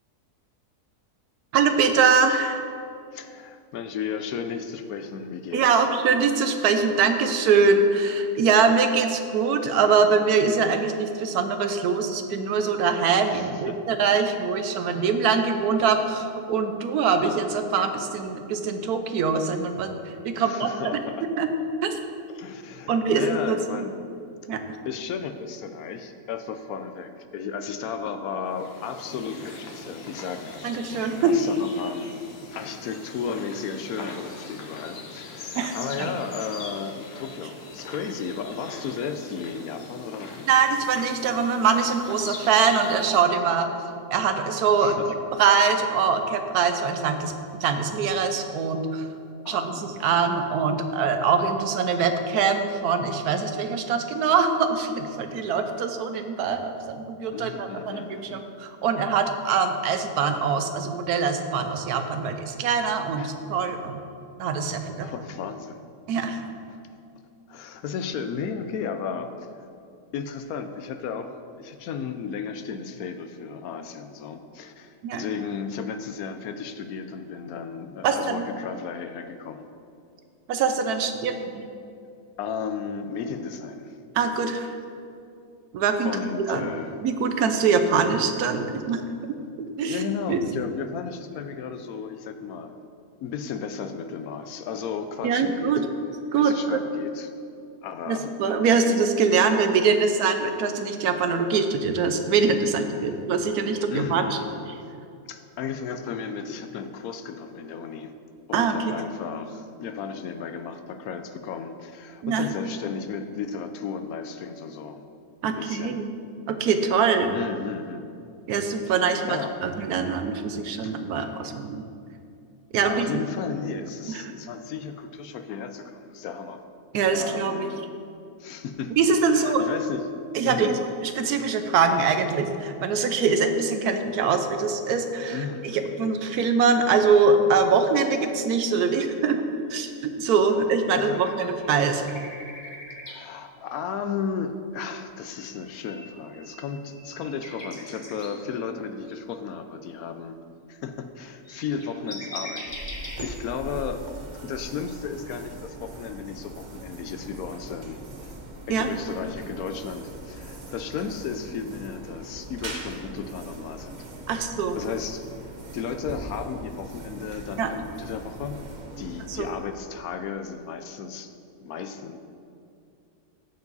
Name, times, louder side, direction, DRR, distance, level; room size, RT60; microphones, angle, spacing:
voice 1, 1.5-2.6 5.5-21.0 21.4-21.5 21.8-22.0 22.9-23.8 24.5-24.6 30.6-31.3 35.5-36.1 40.5-43.7 44.1-45.0 45.4-47.3 47.6-49.1 49.5-64.0 64.4-65.1 66.1-66.4 75.0-75.2 78.0-78.5 80.5-81.6 84.1-84.7 85.7-86.1 86.4-86.7 87.0-89.0 89.6-90.0 90.3-90.4 95.2-95.9 96.3-96.8 98.1-104.4 108.5-109.0 112.2-112.5 115.4-116.1 116.5-117.3 118.5-121.8 122.7-123.1 126.9-127.7 129.0-129.6 130.3-139.4 139.7-142.0 158.7-158.9 164.3-164.8 167.6-167.7 169.3-169.5, right 5 dB, 80° right, 8 dB, 1.2 m, -23 dB
voice 2, 3.1-5.9 13.3-13.8 20.4-21.3 22.3-24.0 24.6-32.2 32.5-40.6 44.8-45.1 49.4-50.0 57.3-58.4 63.2-63.3 65.0-65.8 66.7-66.8 67.5-69.3 70.1-71.3 71.6-79.7 82.4-84.0 86.0-87.0 89.9-92.8 93.2-95.8 96.3-97.3 97.8-98.3 103.0-103.2 103.9-104.7 105.3-108.1 108.5-115.0 115.4-116.0 117.3-118.0 118.8-119.5 120.8-121.0 122.8-126.6 127.1-127.8 128.4-128.9 129.3-130.8 135.3-135.9 140.9-141.5 143.0-150.4 150.7-152.6 153.2-154.0 154.4-158.3 158.7-165.2 165.5-168.6 169.0-171.3 171.6-172.2, left 6 dB, 75° left, 9 dB, 1.0 m, -34 dB
sound 1, 28.5-43.2, left 3 dB, 50° left, 0.9 m, -41 dB
sound 2, 141.4-143.1 145.2-148.3 151.2-151.3 151.4-153.2 155.3-155.4, left 1 dB, 20° left, 1.2 m, -40 dB
sound 3, 152.7-170.1, right 2 dB, 40° right, 0.7 m, -41 dB
14.0 x 4.8 x 4.0 m, 2.5 s
omnidirectional pair, 1.6 m